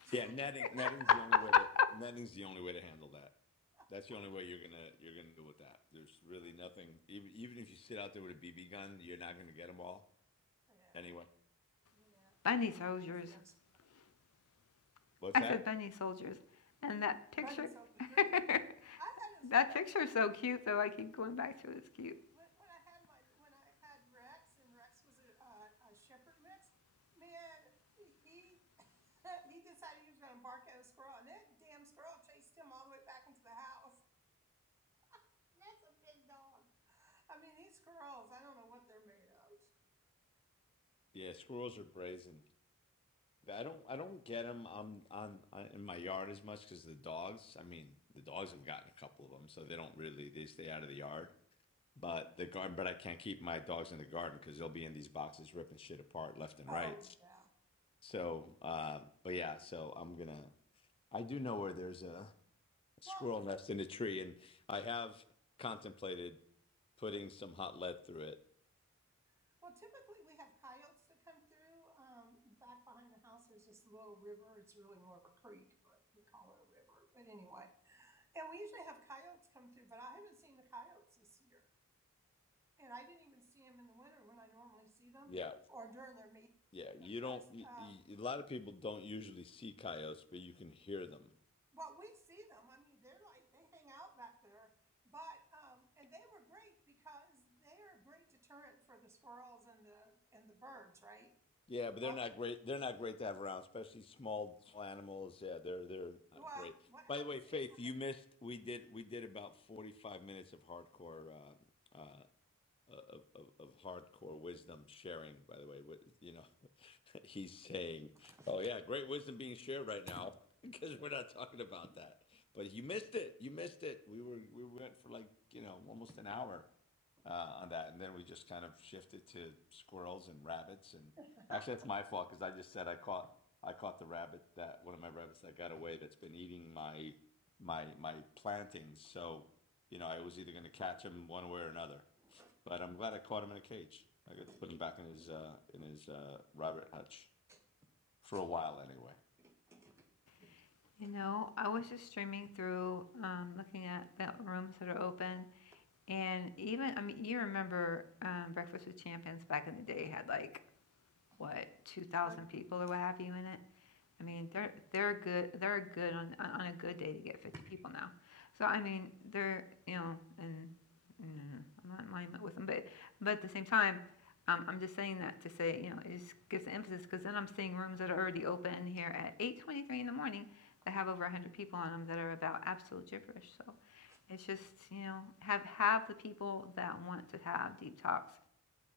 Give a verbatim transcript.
Yeah, netting netting's the only way to netting's the only way to handle that. That's the only way you're gonna you're gonna deal with that. There's really nothing. Even even if you sit out there with a B B gun, you're not gonna get them all. Anyway. Bunny soldiers. What's I that? said bunny soldiers, and that picture. That picture is so cute, though. I keep going back to it. It's cute. When, when I had my when I had Rex, and Rex was a, uh, a shepherd mix, man, he he, he decided he was going to bark at a squirrel, and that damn squirrel chased him all the way back into the house. That's a big dog. I mean, these squirrels, I don't know what they're made of. Yeah, squirrels are brazen. I don't I don't get them on, on, on in my yard as much because the dogs, I mean, the dogs have gotten a couple of them, so they don't really, they stay out of the yard. But the garden, but I can't keep my dogs in the garden because they'll be in these boxes ripping shit apart left and right. Oh, yeah. So, uh, but yeah, so I'm gonna, I do know where there's a squirrel nest in a tree, and I have contemplated putting some hot lead through it. Well, typically we have coyotes that come through. Um, back behind the house, there's this little river. It's really more of a creek, but we call it a river. But anyway, and we usually have coyotes come through, but I haven't seen the coyotes this year. And I didn't even see them in the winter when I normally see them. Yeah. Or during their meet. Yeah, you don't, you, uh, you, a lot of people don't usually see coyotes, but you can hear them. Well, we see them. I mean, they're like, they hang out back there. But, um, and they were great because they are a great deterrent for the squirrels and the, and the birds, right? Yeah, but they're well, not great. They're not great to have around, especially small, small animals. Yeah, they're they're well, great. By the way, Faith, you missed. We did we did about forty-five minutes of hardcore uh, uh, of, of, of hardcore wisdom sharing. By the way, what, you know, he's saying, "Oh yeah, great wisdom being shared right now," because we're not talking about that. But you missed it. You missed it. We were we went for like you know almost an hour. Uh, on that, and then we just kind of shifted to squirrels and rabbits, and actually that's my fault because I just said I caught I caught the rabbit that one of my rabbits that got away that's been eating my my my plantings. So you know I was either going to catch him one way or another, but I'm glad I caught him in a cage. I got to put him back in his uh, in his uh, rabbit hutch for a while anyway. You know, I was just streaming through, um, looking at the rooms that are open. And even, I mean, you remember um, Breakfast with Champions back in the day had like, what, two thousand people or what have you in it? I mean, they're they're good. They're good on on a good day to get fifty people now. So I mean, they're you know, and mm, I'm not in alignment with them, but but at the same time, um, I'm just saying that to say you know it just gives the emphasis because then I'm seeing rooms that are already open here at eight twenty-three in the morning that have over one hundred people on them that are about absolute gibberish. So. It's just, you know, have have the people that want to have deep talks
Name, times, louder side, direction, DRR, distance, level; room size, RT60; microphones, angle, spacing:
voice 1, 0.1-1.6 2.0-3.3 3.9-10.0 10.9-11.3 15.2-15.6 41.1-42.4 43.5-51.3 52.0-56.9 58.0-60.5 61.1-62.3 63.0-65.2 65.6-66.4 67.0-68.4 85.3-85.6 86.7-91.3 101.7-106.7 107.1-111.5 111.9-112.3 112.9-116.5 116.8-120.3 120.6-122.1 122.5-126.6 127.2-131.1 131.5-133.2 133.6-137.1 137.6-139.4 139.9-142.0 142.3-147.3 148.2-149.2 151.0-151.1, left 4 dB, 25° left, 11 dB, 0.5 m, -45 dB
voice 2, 0.8-1.5 3.7-3.9 6.4-6.6 10.7-11.0 11.9-13.5 17.4-18.3 19.0-19.8 22.3-26.6 27.1-28.9 29.2-33.9 35.1-35.2 35.5-39.7 56.7-57.5 63.1-63.3 69.6-81.6 82.8-85.3 85.7-86.5 87.2-88.0 91.7-94.7 95.0-101.3 102.0-102.2 106.3-107.2 118.3-118.5 120.1-120.2 131.2-131.7 136.8-136.9 142.2-142.5 144.3-144.6 145.8-145.9 147.5-147.6 148.3-148.4 149.4-150.1 150.4-150.5 151.0-151.1 160.0-160.1 161.3-161.4 162.2-162.4 162.8-162.9 167.5-167.6 184.1-184.2, right 2 dB, 10° right, 5 dB, 1.0 m, -55 dB
voice 3, 1.5-1.9 12.4-13.4 15.3-16.4 16.8-17.7 18.0-19.0 19.5-22.1 151.0-155.5 156.1-160.5 161.4-163.6 164.2-167.5 168.0-170.7 171.2-174.0 174.5-188.2, left 6 dB, 85° left, 14 dB, 0.7 m, -38 dB
8.3 x 8.0 x 4.0 m, 0.64 s
head